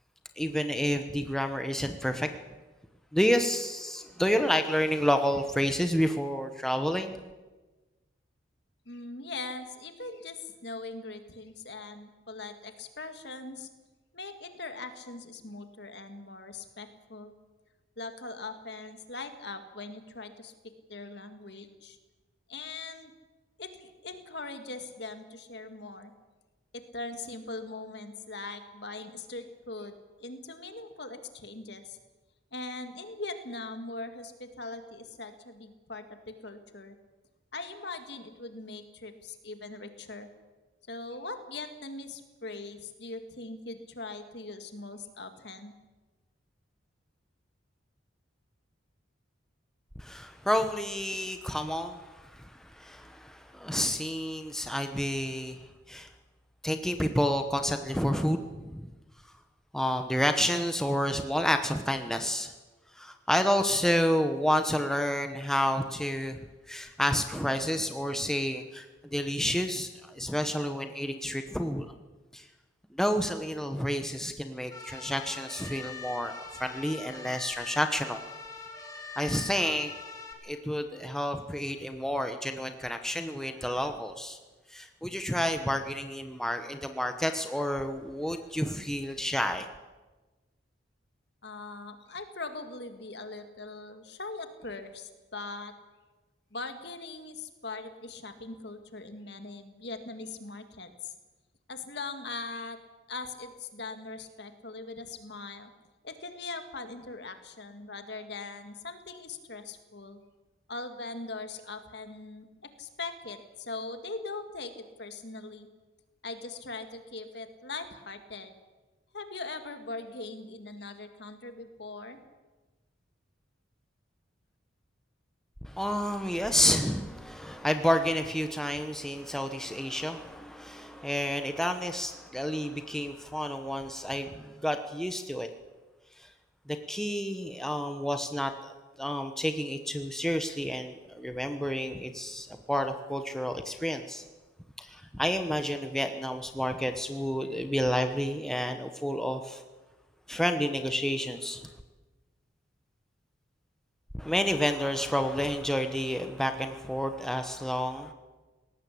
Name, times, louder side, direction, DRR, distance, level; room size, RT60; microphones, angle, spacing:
voice 1, 0.4-2.3 3.1-7.3 50.0-55.6 55.9-56.1 56.6-58.9 59.7-62.5 63.0-66.4 66.7-68.8 69.1-71.9 72.3-72.4 72.9-76.3 76.6-78.2 79.2-79.9 80.4-84.4 84.7-89.7 125.6-135.5 136.2-136.3 136.7-144.2 144.8-149.6 150.3-151.7 154.1-158.1, equal, ahead, 6 dB, 1.0 m, -30 dB
voice 2, 8.9-13.7 14.1-17.3 18.0-20.5 20.9-22.0 22.5-23.1 23.6-26.1 26.7-32.0 32.5-37.0 37.5-40.3 40.9-45.7 91.4-95.7 96.5-101.2 101.7-102.8 103.1-105.7 106.0-110.2 110.7-115.7 116.2-118.6 119.1-122.2, left 3 dB, 55° left, 8 dB, 2.1 m, -41 dB
sound 1, 74.7-80.3, left 4 dB, 20° left, 3.2 m, -43 dB
20.0 x 18.0 x 8.5 m, 1.2 s
head